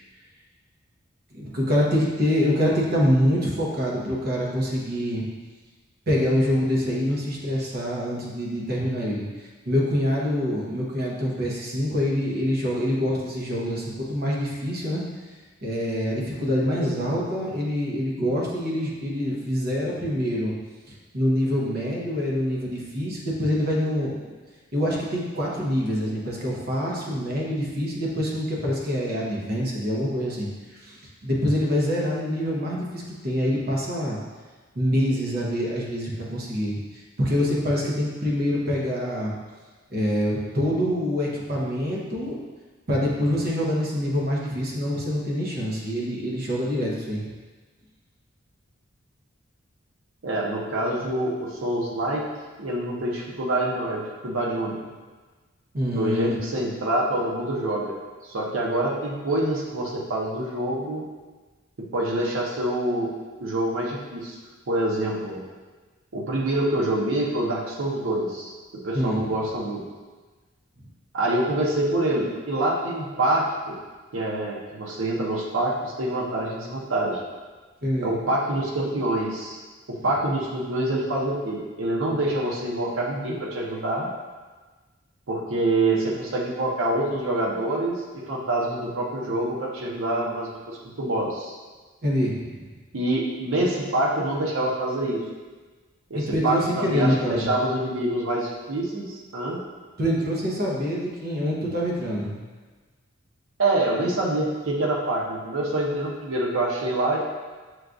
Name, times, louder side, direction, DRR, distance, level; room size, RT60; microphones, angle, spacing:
voice 1, 1.4-5.3 6.1-9.2 9.7-15.0 15.6-20.5 21.1-24.3 24.7-30.5 30.8-34.2 34.7-39.3 39.9-42.4 42.9-47.3 55.7-56.4 68.9-69.3 77.8-78.1 92.0-92.7 96.1-97.5 100.0-102.4, equal, 50° right, -3 dB, 0.8 m, -25 dB
voice 2, 50.2-52.2 52.6-54.8 55.9-57.9 58.2-61.0 61.9-63.1 63.4-64.4 64.7-65.4 66.1-69.8 71.1-73.8 74.1-77.2 78.0-79.6 79.9-84.1 85.3-88.0 88.3-91.6 92.9-95.2 96.1-99.6 103.6-107.2, right 1 dB, 85° right, -2 dB, 0.7 m, -26 dB
6.1 x 2.3 x 2.5 m, 1.3 s
head